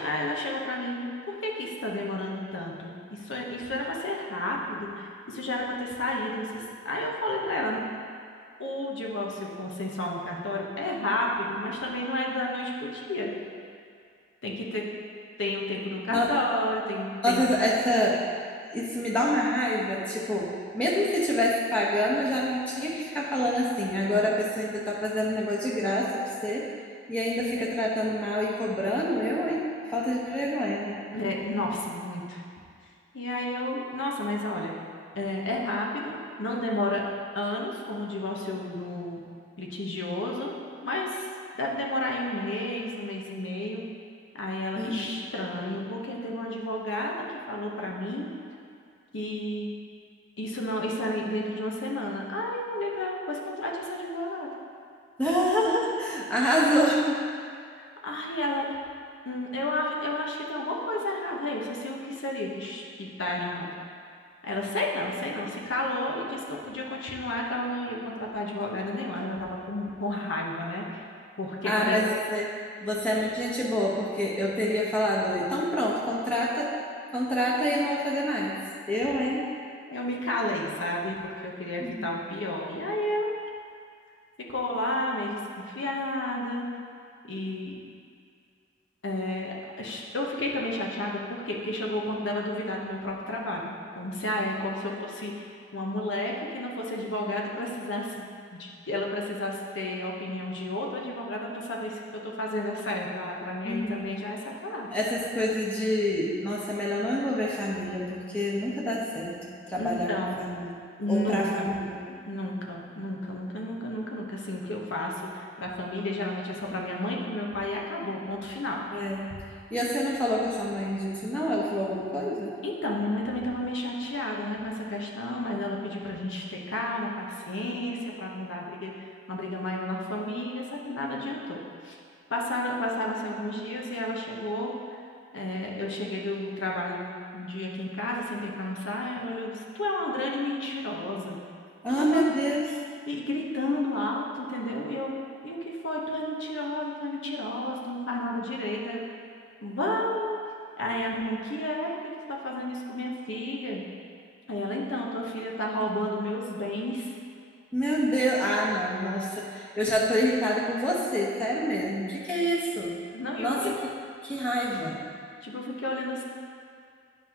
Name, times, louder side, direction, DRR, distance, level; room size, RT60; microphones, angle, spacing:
voice 1, 0.0-7.8 8.6-13.3 14.4-14.9 15.4-17.4 31.1-32.4 33.1-34.7 35.1-37.1 37.3-39.2 39.6-40.5 40.8-41.3 41.5-43.8 44.3-48.3 49.1-49.7 50.4-54.5 57.8-58.8 59.2-63.7 64.4-71.0 71.4-72.0 79.9-83.3 84.5-85.4 85.6-86.6 87.3-87.7 89.0-98.3 98.5-104.9 109.8-110.5 111.0-111.7 112.3-118.8 122.6-132.0 132.3-134.7 135.3-137.0 137.3-141.4 141.9-142.3 143.1-145.1 145.4-149.1 149.6-150.4 150.8-153.8 154.5-157.1 163.1-163.7 165.4-166.2, left 1 dB, 85° left, -1 dB, 1.0 m, -31 dB
voice 2, 17.2-18.2 18.7-26.7 27.1-29.6 29.9-31.0 44.8-45.3 55.2-57.2 71.6-72.5 72.8-76.8 77.1-78.6 78.9-79.5 81.8-82.1 103.6-104.0 104.9-109.4 109.7-110.1 110.4-110.7 111.1-112.0 118.9-119.3 119.7-122.5 141.8-142.6 157.7-162.9 163.4-163.7 164.2-165.0, equal, 5° left, -5 dB, 1.0 m, -27 dB
9.7 x 5.5 x 2.9 m, 2.3 s
head